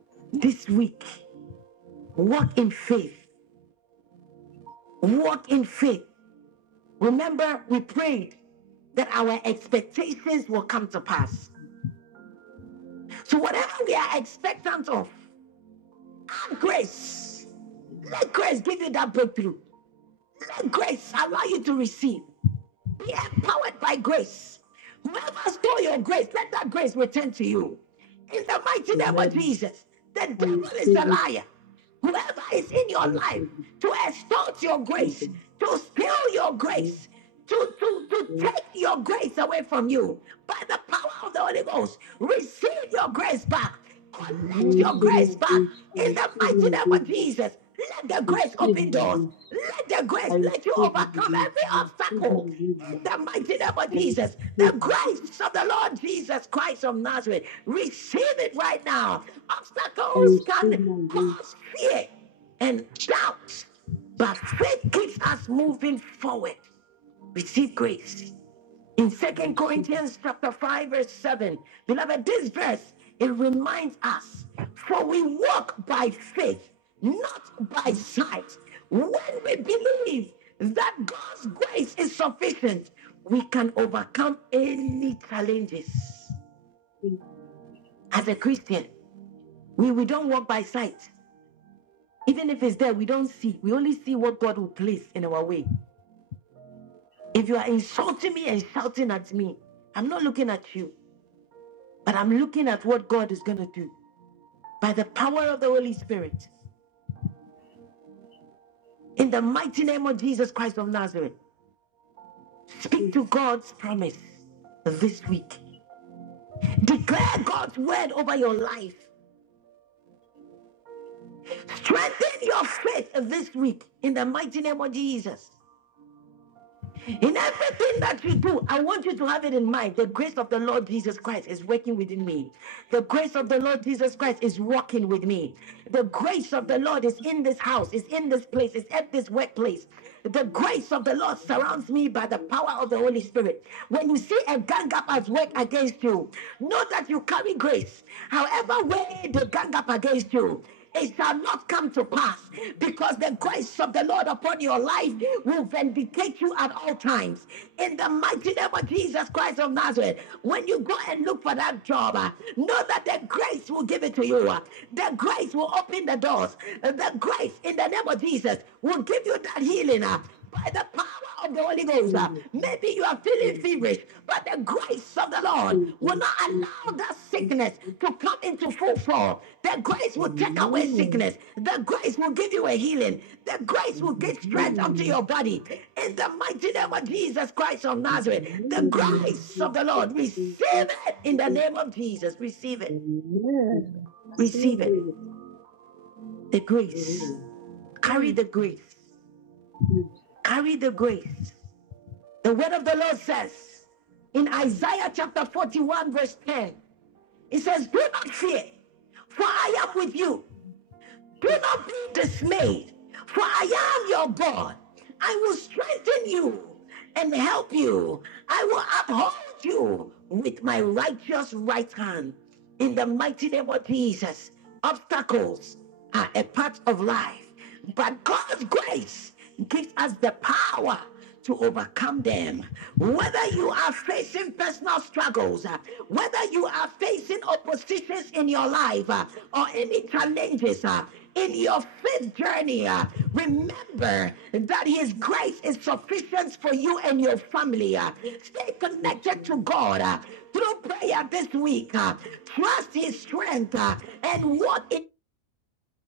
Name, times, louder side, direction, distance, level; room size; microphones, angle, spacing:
voice 1, 0.3-0.9 2.2-3.1 5.0-6.0 7.0-8.2 9.1-11.3 13.3-15.0 16.3-16.9 18.1-19.5 20.5-22.2 23.0-24.2 25.1-27.7 28.3-29.6 30.2-30.4 30.7-31.4 32.0-33.4 33.8-35.1 35.6-36.8 37.5-38.5 38.8-40.1 40.5-40.6 40.9-41.0 41.3-41.9 42.2-43.7 44.8-45.6 46.0-47.5 48.1-49.2 49.5-52.4 53.0-54.3 54.6-57.4 57.7-59.2 59.5-60.8 61.8-62.0 62.6-62.8 63.1-63.3 64.2-66.5 67.5-68.0 69.0-70.1 70.4-71.6 71.9-72.8 73.2-74.2 74.9-75.6 75.9-76.1 76.4-76.5 77.0-77.3 77.7-78.4 78.9-79.2 79.4-80.2 80.6-80.9 81.4-82.8 83.3-85.7 88.1-88.8 89.8-90.9 92.3-95.6 97.3-99.5 100.0-100.9 102.1-103.9 104.8-106.3 109.2-111.3 113.1-113.6 113.8-114.1 114.9-115.4 116.9-118.8 121.8-123.7 124.0-125.2 127.1-131.4 131.7-132.4 132.9-135.5 135.9-137.8 138.1-138.7 138.9-139.8 140.3-142.3 142.5-143.5 143.9-146.2 146.6-147.8 148.3-149.1 149.3-150.6 150.9-153.6 153.9-157.3 157.8-160.1 160.4-162.3 162.6-164.6 165.0-166.5 166.8-168.6 168.8-170.2 170.7-170.8 171.4-172.3 172.6-174.0 174.3-174.8 175.2-175.8 176.0-176.6 177.0-177.7 178.0-179.3 179.6-181.3 181.6-183.2 183.5-185.6 186.0-188.4 188.7-190.3 190.6-190.8 191.2-192.8 194.4-194.9 196.7-196.9 198.0-198.7 200.4-201.2 202.4-203.5 204.3-206.7 207.5-208.6 209.4-210.4 211.4-212.8 213.3-214.7 215.2-216.6 217.2-218.2 218.5-219.3 219.6-220.0 220.3-222.2 222.8-224.3 224.8-225.6 226.1-227.3 228.0-228.4 228.7-229.0 229.7-231.0 231.5-232.6 233.0-235.8 236.1-239.2 239.5-241.0 241.4-243.0 243.3-243.7 244.0-248.1 248.9-250.2 250.5-250.7 251.0-252.1 252.6-253.9 254.2-255.0, right 8 dB, 85° right, 1.2 m, -25 dB
voice 2, 17.9-18.2 22.9-23.0 28.9-29.5 30.4-31.2 33.0-33.5 35.0-35.3 36.8-37.0 38.3-38.5 44.6-45.7 45.9-47.3 48.3-49.3 50.3-50.5 50.8-53.1 53.9-54.2 54.4-54.9 60.1-61.4 63.9-64.0 69.4-69.9 87.0-87.2 95.7-95.8 113.0-113.1 116.6-116.8 117.2-117.3 128.0-128.4 136.6-136.7 140.5-140.6 142.4-142.5 145.1-145.2 149.3-149.5 172.1-172.8 173.4-173.9 175.7-176.2 176.5-177.0 177.4-177.5 177.9-178.0 184.5-185.0 185.4-185.5 186.8-187.0 188.8-189.2 189.6-190.0 190.4-190.9 191.3-191.8 193.7-193.8 194.3-194.5 194.8-195.1 196.9-197.5 199.8-200.1 201.3-201.4 212.6-212.7 232.9-233.3 240.2-240.3 249.0-249.7 254.3-254.5, left 7 dB, 75° left, 0.5 m, -26 dB
voice 3, 35.0-35.4 44.2-45.1 48.6-48.8 74.6-74.7 77.9-78.0 180.2-181.3 183.9-185.2 188.1-189.5 192.9-194.1 194.5-195.0 198.0-198.7, right 9 dB, 60° right, 0.8 m, -28 dB
8.8 x 3.0 x 5.3 m
omnidirectional pair, 1.5 m